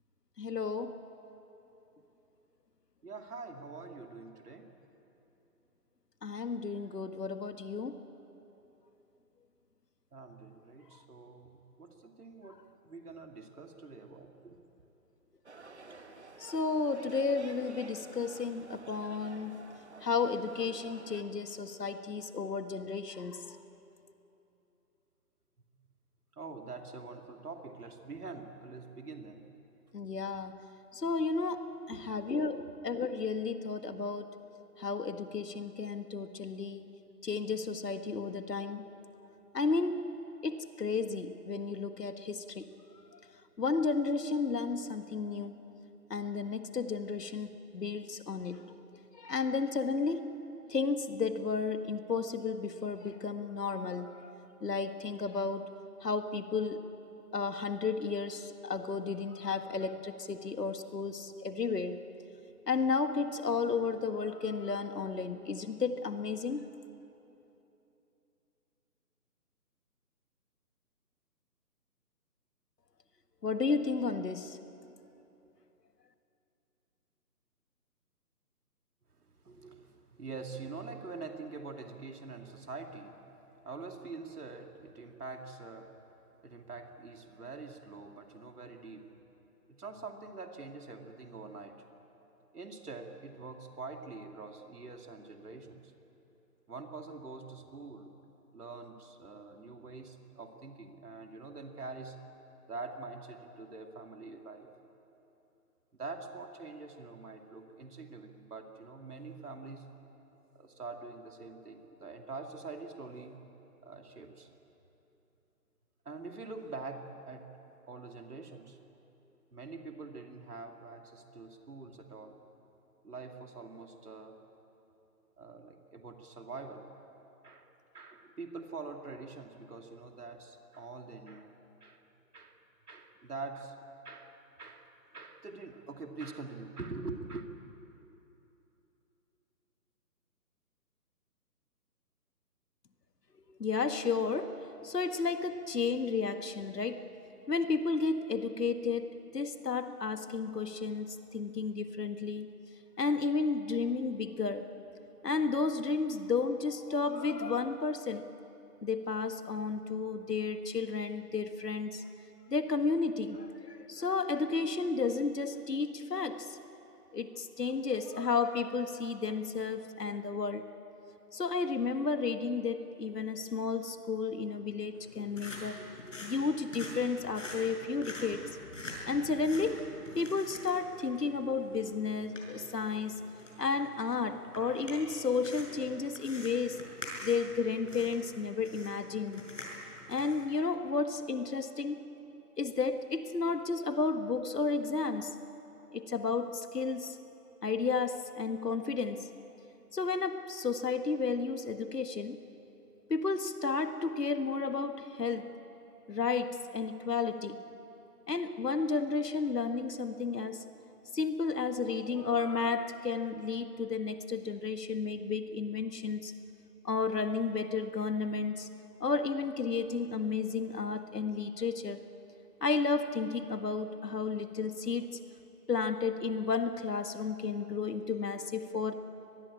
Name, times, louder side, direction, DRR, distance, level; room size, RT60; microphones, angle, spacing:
voice 1, 0.4-0.9 6.2-8.0 16.4-19.6 20.0-23.6 29.9-30.6 30.9-34.3 34.8-36.9 37.2-38.9 39.5-40.0 40.4-42.6 43.6-45.5 46.1-48.6 49.1-50.3 50.7-54.3 54.6-55.7 56.0-56.8 57.3-62.0 62.7-66.6 73.4-74.6 143.6-147.0 147.5-152.5 153.0-154.7 155.2-158.2 158.8-162.0 162.5-166.6 167.1-170.7 171.3-175.9 176.2-178.4 179.0-179.9 180.1-183.2 183.6-186.8 187.2-189.5 190.1-192.0 192.6-195.3 195.9-197.2 197.6-199.3 199.9-202.4 203.1-205.5 206.1-207.6 208.3-210.6 211.1-216.3 216.8-218.7 219.0-222.0 222.6-225.2 225.7-228.9, left 4 dB, 75° left, 9 dB, 1.7 m, -32 dB
voice 2, 3.0-4.7 10.1-12.6 12.9-14.6 26.4-29.4 31.9-32.2 32.6-32.7 79.4-83.2 83.6-85.9 86.4-89.0 89.7-91.8 92.5-95.9 96.7-98.1 98.5-102.2 102.7-104.7 106.0-109.8 110.5-113.4 113.8-114.5 116.0-117.4 117.9-118.9 119.5-122.4 123.0-124.3 125.4-127.0 127.4-131.5 131.8-132.1 132.3-132.6 132.9-133.8 134.0-137.5, right 3 dB, 65° right, 4 dB, 2.6 m, -45 dB
sound 1, 15.4-21.2, right 3 dB, 45° right, 1.3 m, -51 dB
sound 2, 174.9-190.5, left 2 dB, 50° left, 6.5 m, -46 dB
24.0 x 20.0 x 8.6 m, 3.0 s
hypercardioid pair, 180°, 48 cm